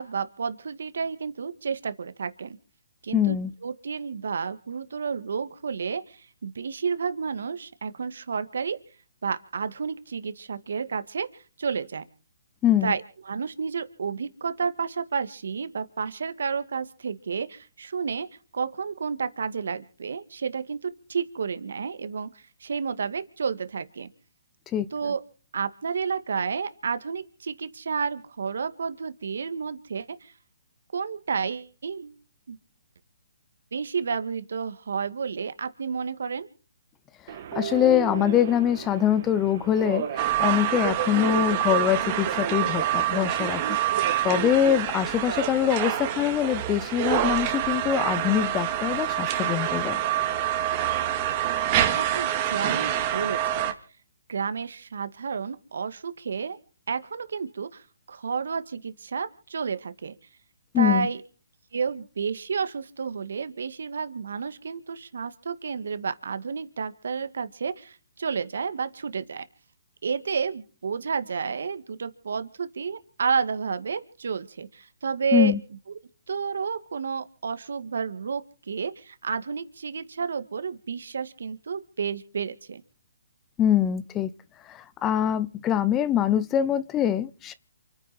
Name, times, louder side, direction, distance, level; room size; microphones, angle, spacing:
voice 1, 0.0-2.6 3.0-8.8 9.2-11.3 11.6-12.0 12.8-18.3 18.5-24.1 24.9-25.2 25.5-30.3 30.9-32.2 32.5-32.6 33.7-36.5 52.0-53.7 54.3-56.6 56.9-60.2 60.8-61.2 61.7-69.4 70.0-75.6 76.3-82.8, right 6 dB, 70° right, 1.9 m, -31 dB
voice 2, 3.1-3.5 12.6-12.9 24.7-24.9 37.3-43.6 44.2-50.0 60.7-61.1 75.3-75.6 83.6-84.3 84.7-87.5, left 10 dB, 15° left, 0.6 m, -24 dB
Subway metro underground, 37.3-47.0, right 8 dB, 45° right, 2.5 m, -35 dB
sound 1, 40.2-53.7, right 12 dB, 25° right, 2.2 m, -26 dB
28.5 x 9.8 x 4.3 m
hypercardioid pair, 155°, 0 cm